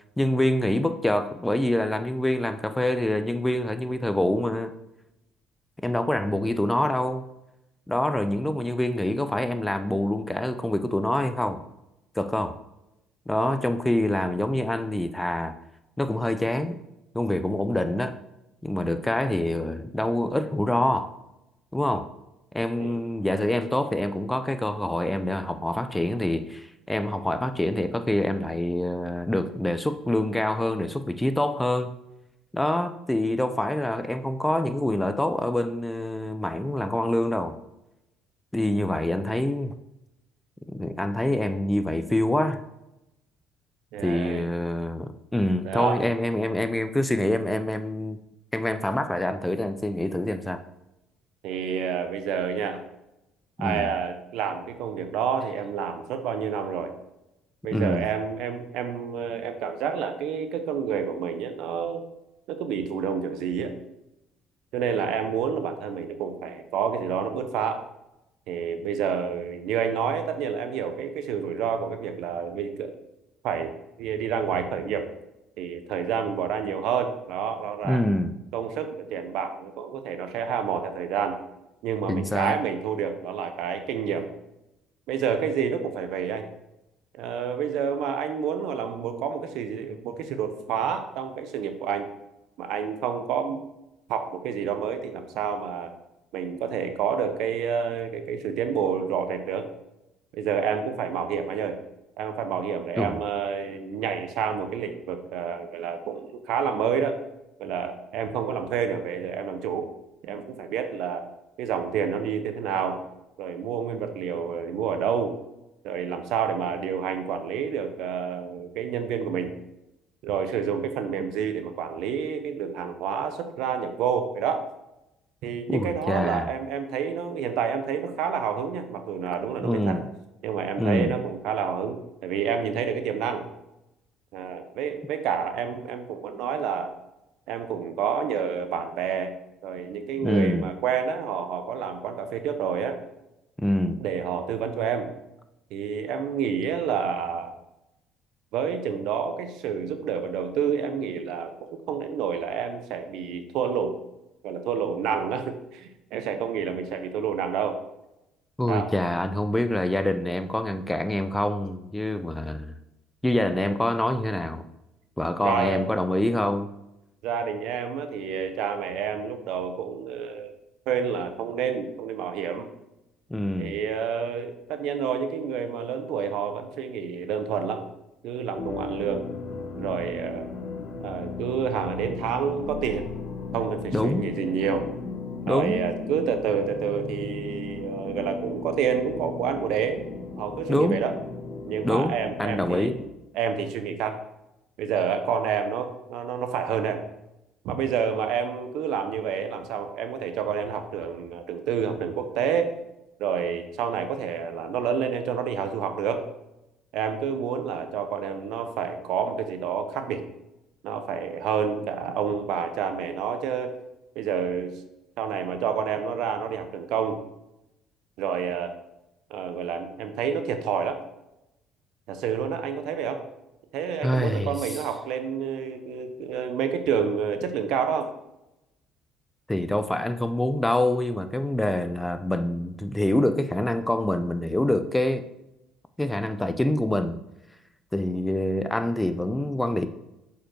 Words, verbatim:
Nhân viên nghỉ bất chợt, bởi vì là làm nhân viên làm cà phê thì là nhân viên là nhân viên thời vụ mà, em đâu có ràng buộc gì tụi nó đâu. Đó, rồi những lúc mà nhân viên nghỉ có phải em làm bù luôn cả công việc của tụi nó hay không? Cực không? Đó, trong khi làm giống như anh thì thà nó cũng hơi chán, công việc cũng ổn định đó, nhưng mà được cái thì đâu ít rủi ro, đúng không? Em giả sử em tốt thì em cũng có cái cơ hội em để học hỏi phát triển, thì em học hỏi phát triển thì có khi em lại ờ, được đề xuất lương cao hơn, đề xuất vị trí tốt hơn. Đó thì đâu phải là em không có những cái quyền lợi tốt ở bên ờ, mảng làm công ăn lương đâu. Đi như vậy anh thấy anh thấy em như vậy phiêu quá. Thì Dạ. ờ, ừ, thôi Đó. em em em em em cứ suy nghĩ, em em em em em phản bác lại cho anh thử, cho anh suy nghĩ thử xem sao. Thì à, bây giờ nha, Ừ. ai à, làm cái công việc đó thì em làm suốt bao nhiêu năm rồi. Bây giờ Ừ. em em em ờ, em cảm giác là cái cái con người của mình ấy, nó nó cứ bị thụ động kiểu gì ấy. Cho nên là em muốn là bản thân mình cũng phải có cái gì đó nó bứt phá. Thì bây giờ như anh nói, tất nhiên là em hiểu cái cái sự rủi ro của cái việc là mình cứ phải đi, đi ra ngoài khởi nghiệp, thì thời gian mình bỏ ra nhiều hơn, đó rõ Ừ. ràng công sức tiền bạc cũng có thể nó sẽ hao mòn theo thời gian, nhưng mà Chính mình cái xác. mình thu được đó là cái kinh nghiệm. Bây giờ cái gì nó cũng phải vậy anh. Ờ, bây giờ mà anh muốn gọi là muốn có một cái sự một cái sự đột phá trong cái sự nghiệp của anh, mà anh không có học một cái gì đó mới, thì làm sao mà mình có thể có được cái ờ, cái, cái sự tiến bộ rõ rệt được. Bây giờ em cũng phải mạo hiểm anh ơi, em phải mạo hiểm để em Đúng. ờ, nhảy sang một cái lĩnh vực ờ, gọi là cũng khá là mới đó, gọi là em không có làm thuê nữa, bây giờ em làm chủ. Em cũng phải biết là cái dòng tiền nó đi như thế nào, rồi mua nguyên vật liệu rồi mua ở đâu, rồi làm sao để mà điều hành quản lý được ờ, cái nhân viên của mình, rồi sử dụng cái phần mềm gì để mà quản lý cái lượng hàng hóa xuất ra nhập vô cái đó. Thì những cái Ui chà. đó là em em thấy nó hiện tại em thấy nó khá là hào hứng nha, mặc dù là đúng là nó Ừ. hơi thách, nhưng mà em thấy Ừ. nó cũng khá là hào hứng, tại vì em nhìn thấy được cái tiềm năng. À, với với cả em em cũng muốn nói là em cũng có nhờ bạn bè rồi những cái Ừ. người mà quen á, họ họ có làm quán cà phê trước rồi á, Ừ. để họ tư vấn cho em. Thì em nghĩ là với chừng đó cái sự giúp đỡ và đầu tư, em nghĩ là cũng không đến nỗi là em sẽ bị thua lỗ, gọi là thua lỗ nặng á. Em sẽ không nghĩ là mình sẽ bị thua lỗ nặng đâu. Ôi À, chà, anh không biết là gia đình em có ngăn cản em không, chứ mà chứ gia đình em có nói như thế nào, vợ con em có gia đồng ý không? gia đình em á, thì cha mẹ em lúc đầu cũng ờ, khuyên là không nên không nên mạo hiểm. Ừ. Thì ờ, tất nhiên rồi, những cái người mà lớn tuổi họ vẫn suy nghĩ đơn thuần lắm, cứ làm công ăn lương, rồi ờ, ờ, cứ hàng đến tháng có tiền, không cần phải suy Đúng. nghĩ gì nhiều, rồi Đúng. ờ, cứ từ từ từ từ thì ờ, gọi là cũng có tiền, cũng có của ăn của để, họ cứ suy nghĩ vậy Đúng. đó. Nhưng mà Đúng, em anh em đồng ý. thì em thì suy nghĩ khác. Bây giờ con em nó nó nó nó phải hơn em, mà bây giờ mà em cứ làm như vậy, làm sao em có thể cho con em học trường trường tư, học trường quốc tế, rồi sau này có thể là nó lớn lên em cho nó đi học du học được. Em cứ muốn là cho con em nó phải có một cái gì đó khác biệt, nó phải hơn cả ông bà cha mẹ nó chứ. Bây giờ sau này mà cho con em nó ra nó đi học trường công, rồi ờ, ờ, gọi là em thấy nó thiệt thòi lắm, thật sự luôn á. Anh có thấy vậy không? Thế em có muốn cho Ai, con mình nó học lên ờ, ờ, mấy cái trường ờ, chất lượng cao đó không? thì đâu phải anh không muốn đâu, nhưng mà cái vấn đề là mình hiểu được cái khả năng con mình mình hiểu được cái cái khả năng tài chính của mình. Thì ờ, anh thì vẫn quan điểm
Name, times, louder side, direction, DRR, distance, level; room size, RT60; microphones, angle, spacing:
voice 1, 0.2-4.7 5.8-7.2 7.9-11.6 12.2-12.6 13.3-15.5 16.0-16.8 17.1-18.1 18.6-21.1 21.7-22.1 22.5-31.9 32.5-37.5 38.5-39.8 40.7-42.6 44.0-48.2 48.5-50.6 53.6-53.9 57.7-58.0 77.8-78.3 82.1-82.6 103.0-103.2 125.7-126.5 129.6-130.0 130.8-131.2 140.2-140.7 143.6-144.0 158.6-162.7 163.2-164.6 165.2-166.7 173.3-173.8 183.9-184.2 185.4-185.8 190.7-191.0 191.8-193.0 224.0-224.6 229.5-235.2 236.0-237.2 237.9-239.9, left 1 dB, 10° left, 10 dB, 0.5 m, -26 dB
voice 2, 43.9-44.5 45.6-46.1 51.4-52.8 53.6-56.9 57.6-62.0 62.5-63.7 64.7-67.8 68.5-72.9 73.4-73.7 74.0-75.0 75.6-78.0 78.5-81.4 81.8-84.3 85.1-86.5 87.1-92.1 92.6-93.6 94.1-95.9 96.3-99.7 100.3-101.8 102.2-107.2 107.6-109.9 110.2-111.3 111.6-113.0 113.4-115.3 115.8-119.5 120.2-124.6 125.4-130.0 130.4-133.5 134.3-136.9 137.5-139.3 139.6-143.0 144.0-145.1 145.7-147.6 148.5-151.5 151.9-153.9 154.4-157.8 158.7-158.9 165.4-165.8 167.2-170.5 170.9-172.7 173.6-177.8 178.2-179.3 179.8-180.5 181.0-183.0 183.5-184.8 185.5-190.1 190.4-191.1 191.7-192.9 193.3-194.2 194.8-197.0 197.6-202.7 203.2-206.3 206.9-210.2 210.8-213.7 214.1-214.7 215.2-217.2 218.2-218.7 219.3-221.0 222.1-223.2 223.7-228.1, right 7 dB, 80° right, 8 dB, 0.9 m, -29 dB
sound 1, 178.5-193.1, left 4 dB, 55° left, 1.5 m, -36 dB
6.7 x 5.2 x 4.5 m, 0.90 s
cardioid pair, 100°, 0 cm